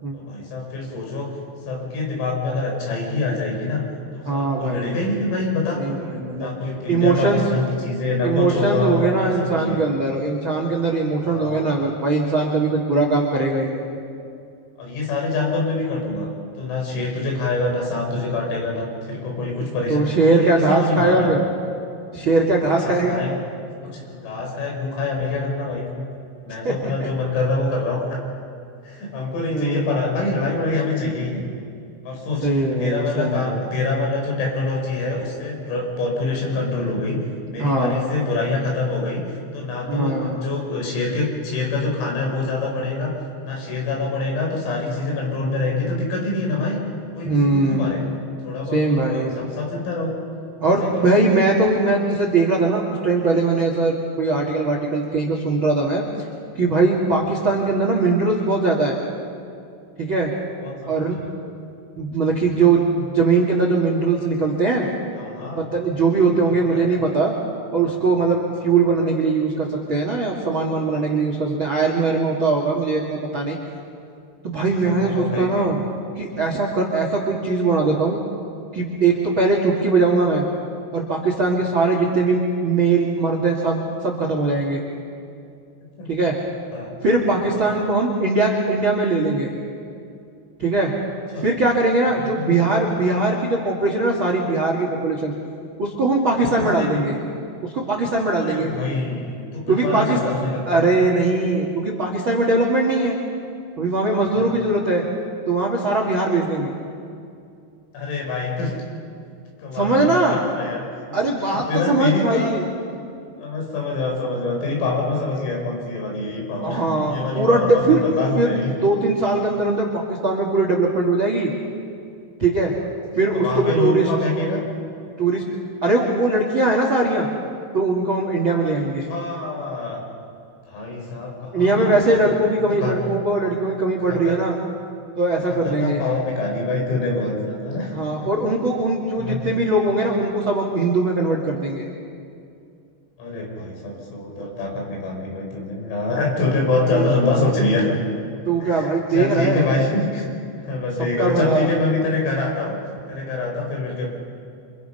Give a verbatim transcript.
हुँ। तो भाई साहब फिर सोचो, सबके दिमाग में अगर अच्छाई ही आ जाएगी ना, तो काम हाँ कोई भाई, करेगा ही नहीं भाई, बता। सही बात ना बता। कोई विद्या इमोशंस पाठशाला की चीजें, ना कुछ इमोशंस होगा, हो गए ना कैसे इंसान के चलेगा? अंदर, इंसान के अंदर इमोशंस होंगे हाँ। ना अगर, भाई इंसान कभी कुछ बुरा काम करेगा ही नहीं। और ये सारे जानवर में भी कर दूंगा, तो ना शेर तुझे खाएगा, ना सांप तुझे काटेगा, ना तेरे को कोई कुछ तो परेशान, शेर क्या एक साथ घास खाएगा संभाल। फिर? शेर क्या घास घास खाएगा? खाए, कुछ घास खाए गू खाए, हमें क्या करना भाई। मैं तो अपना जो मन कर रहा है वो कर रहा हूँ। हमको नहीं चाहिए पर भाई, लड़ाई वड़ाई हमें चाहिए ही नहीं। और सोच, सही है तेरा भाई, वाला सही काम, है। तेरा वाला जो टेक्नोलॉजी है उससे पॉपुलेशन कंट्रोल हो गई, मेरी वाली हाँ। से बुराइयां खत्म हो गई। तो ना तो हाँ। जो शेर के शेर का जो खाना है वो ज्यादा बढ़ेगा, ना शेर ज्यादा बढ़ेगा, तो सारी चीजें कंट्रोल में रहेंगी, तो दिक्कत ही नहीं है ना भाई। कोई किसी को क्यों हम्म। मारे? थोड़ा बहुत सेम तो भाई। सब सब जिंदा रहो। और सही बात है भाई ना? मैं तो मैं तो जैसे देख रहा था ना कुछ टाइम पहले, मैंने ऐसा कोई आर्टिकल वार्टिकल कहीं पे सुन रहा था मैं, कि भाई पाकिस्तान के अंदर ना मिनरल्स बहुत ज्यादा है। ठीक है। कौन सा और मिनरल? मतलब कि जो जमीन के अंदर जो मिनरल्स निकलते हैं, हाँ हाँ। पता नहीं जो भी होते होंगे, मुझे नहीं पता। और उसको मतलब फ्यूल बनाने के लिए यूज कर सकते हैं ना, या सामान वामान बनाने के लिए यूज कर सकते हैं, आयरन वायरन होता होगा, मुझे इतना पता नहीं। तो भाई मैं हाँ सोचता भाई। ना कि ऐसा कर ऐसा कोई चीज बना देता हूँ कि एक तो पहले चुटकी बजाऊंगा मैं, और पाकिस्तान के सारे जितने भी मेल मर्द हैं सब सब खत्म हो जाएंगे। ठीक है। हाँ। फिर पाकिस्तान को हम इंडिया इंडिया में ले लेंगे। ठीक है। अच्छा। फिर क्या करेंगे ना, जो बिहार बिहार की जो पॉपुलेशन है ना, सारी बिहार की पॉपुलेशन, उसको हम पाकिस्तान में डाल देंगे। उसको पाकिस्तान में डाल अरे देंगे। भाई तू क्योंकि बड़ा अच्छा पाकिस्तान, सोचने लगता है। अरे नहीं, क्योंकि पाकिस्तान में डेवलपमेंट नहीं है, अभी वहां पे मजदूरों की जरूरत है, तो वहां पे सारा बिहार भेज देंगे। अरे भाई तू कमाल ही समझना। कर देता है यार। अरे बात तो तेरा समझ तेरी भाई। पावर, मैं समझ रहा समझ रहा तेरी पावर में समझ गया कौन सी है वाली, यही पावर। हाँ, ये वाली पूरा पावर डे- फिर खतरनाक हो फिर जाएगी। दो तीन साल के अंदर अंदर पाकिस्तान में पूरी डेवलपमेंट हो जाएगी। ठीक है। फिर और वहां उसको भी पे लोग कहाँ टूरिस्ट फेंकेगा? टूरिस्ट अरे वो लड़कियां है ना सारियां, तो उनको हम इंडिया में ले आएंगे। अच्छा। भाई साहब इंडिया में कमाल है। वैसे ही लड़कों की कमी, ख- लड़कों को लड़कियों की कमी पड़ रही है ना, खतर तो ऐसा कर खतरनाक देंगे। पावर निकाली भाई तूने बहुत ज्यादा। हाँ, और उनको उन जो जितने भी लोग होंगे ना, उनको सब हम हिंदू में कन्वर्ट कर देंगे। अरे भाई साहब जोरदार ताकत निकाल दी भाई तूने यार, तूने बहुत ज्यादा भाई लंबा सोच लिया। तो क्या भाई, चल देख ठीक रहे है हैं, भाई। मैं सही सबका करूँ, चल भला। ठीक है, मैं भी तेरे घर आता हूँ, तेरे घर आता हूँ फिर मिलके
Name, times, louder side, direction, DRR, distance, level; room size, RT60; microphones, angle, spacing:
voice 1, 0.1-1.3 1.7-3.8 4.1-5.8 6.4-9.8 11.2-11.8 14.8-21.3 22.7-23.3 23.8-25.9 26.4-28.2 28.8-31.5 32.1-32.5 32.8-37.2 37.5-43.1 43.4-46.8 47.1-48.0 48.4-50.1 50.7-51.2 60.6-61.3 65.1-65.7 66.7-67.0 74.7-75.7 86.0-86.3 86.7-86.9 87.5-87.6 91.3-91.5 92.2-92.9 96.4-97.0 98.3-100.9 104.3-104.5 107.9-108.8 109.6-111.2 111.5-112.5 113.4-118.7 122.8-122.9 123.3-124.6 129.1-130.0 130.7-132.2 132.8-133.0 134.1-134.6 135.7-137.9 138.2-138.5 139.2-139.5 143.2-148.0 148.6-150.3 150.6-152.8 153.1-154.1, left 3 dB, 85° left, 0 dB, 7.5 m, -25 dB
voice 2, 4.2-4.9 5.7-6.5 6.9-7.4 8.2-13.8 19.9-21.4 22.1-23.2 26.6-27.1 29.5-30.0 32.4-33.6 37.6-38.0 39.8-40.4 47.2-48.0 48.7-49.3 50.6-56.3 56.6-59.0 60.0-60.3 60.8-61.2 62.0-64.9 65.6-67.3 67.7-73.6 74.4-75.8 76.1-78.2 78.7-80.4 80.9-84.8 86.1-86.3 87.0-89.5 90.6-90.9 91.4-95.3 95.8-97.2 97.6-98.7 99.7-100.2 100.6-103.2 103.8-105.0 105.5-106.7 109.7-110.4 111.1-112.6 116.6-118.0 118.3-118.5 118.8-121.5 122.4-122.7 123.1-124.1 125.2-125.4 125.8-127.3 127.7-129.1 131.5-134.5 135.2-136.0 137.9-141.9 144.4-144.5 146.8-147.1 148.4-149.7 151.0-151.7, right 3 dB, 50° right, 0 dB, 1.4 m, -20 dB
29.5 x 26.0 x 5.7 m, 2.4 s
omnidirectional pair, 5.9 m